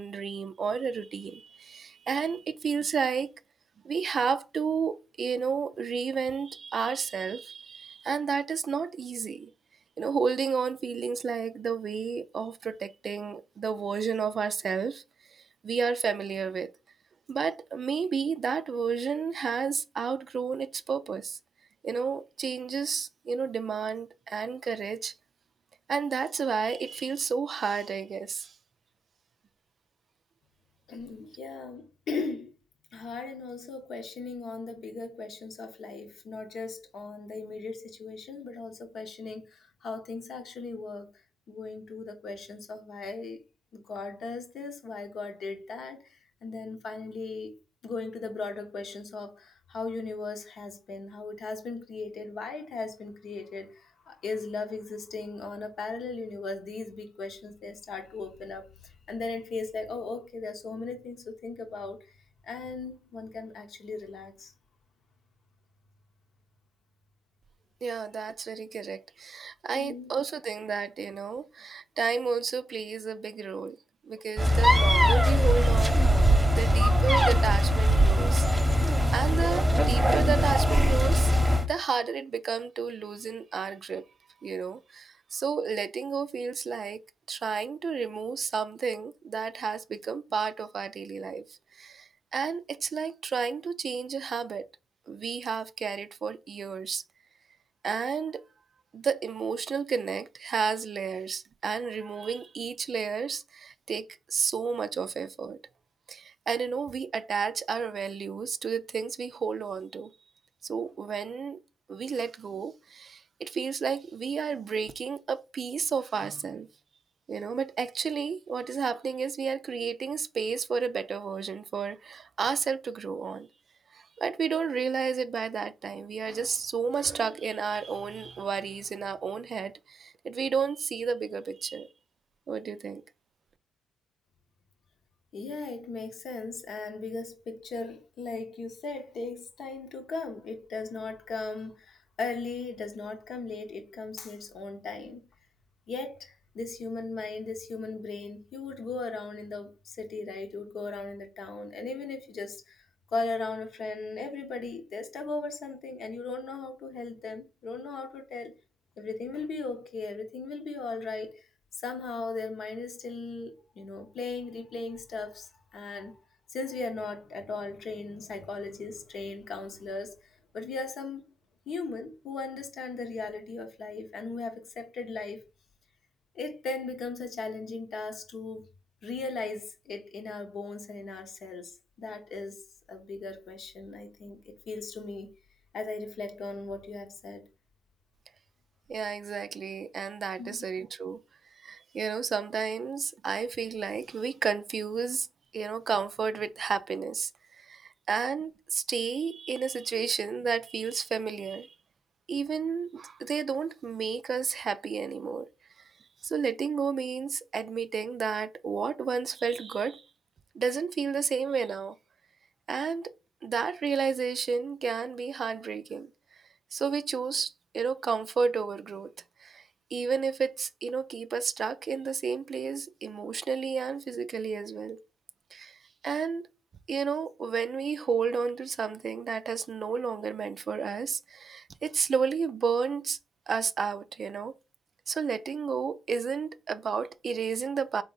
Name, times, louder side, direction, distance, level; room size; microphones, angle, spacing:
voice 1, 0.0-3.3 3.8-9.5 10.0-15.0 15.3-16.7 17.3-21.4 21.8-25.1 25.9-28.5 67.8-73.8 74.0-78.5 79.1-81.3 81.6-84.0 84.4-87.0 87.3-94.7 95.1-97.0 97.8-98.4 98.9-105.6 106.1-110.1 110.6-111.6 111.9-116.7 117.3-123.5 123.9-131.9 132.5-133.0 188.9-191.2 191.6-195.3 195.5-197.8 198.1-201.7 202.3-205.5 206.2-210.0 210.5-211.9 212.7-213.1 213.4-216.1 216.7-219.1 219.4-219.6 219.9-225.0 225.5-226.5 226.9-233.2 233.5-234.5 235.1-238.0, right 6 dB, 50° right, 0.4 m, -31 dB
voice 2, 30.9-32.5 32.9-41.1 41.5-43.4 43.7-47.6 47.8-62.1 62.4-64.5 69.7-70.1 135.3-145.3 145.9-152.8 153.1-158.5 159.0-161.5 161.8-166.1 166.5-170.2 170.5-171.2 171.7-175.4 176.3-178.7 179.0-185.3 185.7-187.5 190.4-190.6, left 3 dB, 65° left, 0.9 m, -37 dB
Baby Rhino, 74.4-81.7, equal, 20° right, 0.9 m, -21 dB
3.6 x 2.9 x 3.9 m
hypercardioid pair, 50°, 0 cm